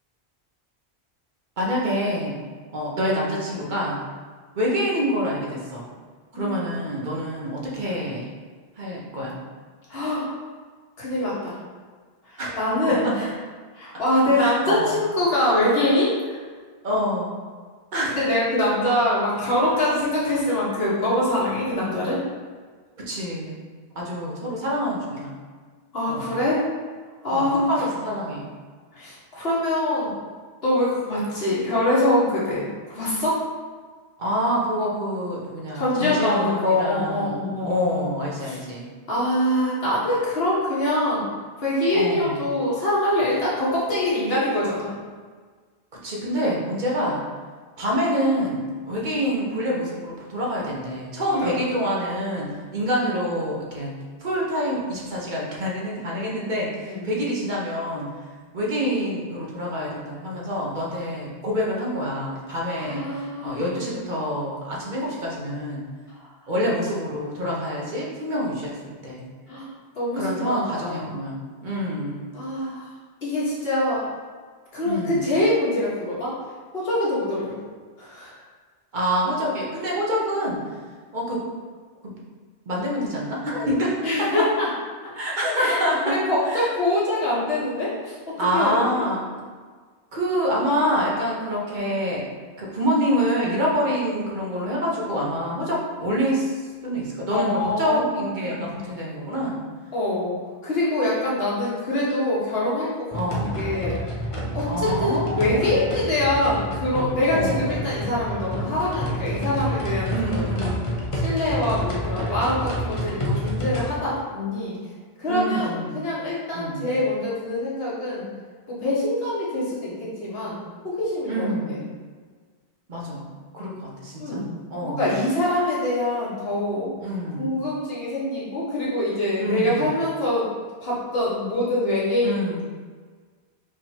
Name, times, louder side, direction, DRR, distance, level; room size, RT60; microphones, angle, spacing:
voice 1, 1.6-2.3 2.7-4.0 4.6-5.9 6.3-8.2 8.8-9.3 12.4-12.5 12.9-13.1 14.3-15.0 16.8-17.4 17.9-18.2 23.1-23.6 23.9-25.3 26.1-26.3 27.3-28.5 34.2-38.9 41.9-42.4 46.0-47.2 47.8-53.9 54.2-58.1 58.5-65.8 66.5-68.8 69.0-69.3 70.1-72.2 74.8-75.2 78.9-80.6 81.1-81.4 82.0-82.1 82.7-84.5 85.1-86.2 86.5-86.7 88.4-89.2 90.1-92.2 92.6-99.6 103.1-103.6 104.7-105.9 107.3-107.7 110.1-110.9 115.3-116.1 116.5-116.8 121.2-121.9 122.9-123.3 123.5-125.1 127.0-127.5 129.4-130.0 132.2-132.6, equal, 50° right, -4 dB, 1.1 m, -26 dB
voice 2, 9.9-10.3 11.0-11.6 12.3-13.1 13.8-16.4 18.1-22.2 25.9-26.6 27.2-27.6 28.9-30.1 30.6-33.3 35.7-38.1 38.4-38.6 39.1-41.3 41.6-45.0 51.3-51.5 56.9-57.1 62.8-63.7 69.5-69.6 69.9-71.1 72.3-72.8 73.2-74.0 74.7-76.3 76.7-77.6 78.0-78.3 84.0-84.7 85.0-85.1 85.6-85.8 86.0-89.0 97.3-98.8 99.9-100.4 100.6-103.9 104.5-110.4 111.1-114.8 115.2-118.3 118.7-120.6 120.8-121.5 124.2-124.5 124.8-126.9 127.3-130.5 130.8-132.4, left 1 dB, 70° left, -8 dB, 1.7 m, -24 dB
sound 1, 103.1-114.0, equal, 35° left, 0.7 m, -29 dB
5.0 x 3.7 x 2.9 m, 1.5 s
omnidirectional pair, 1.1 m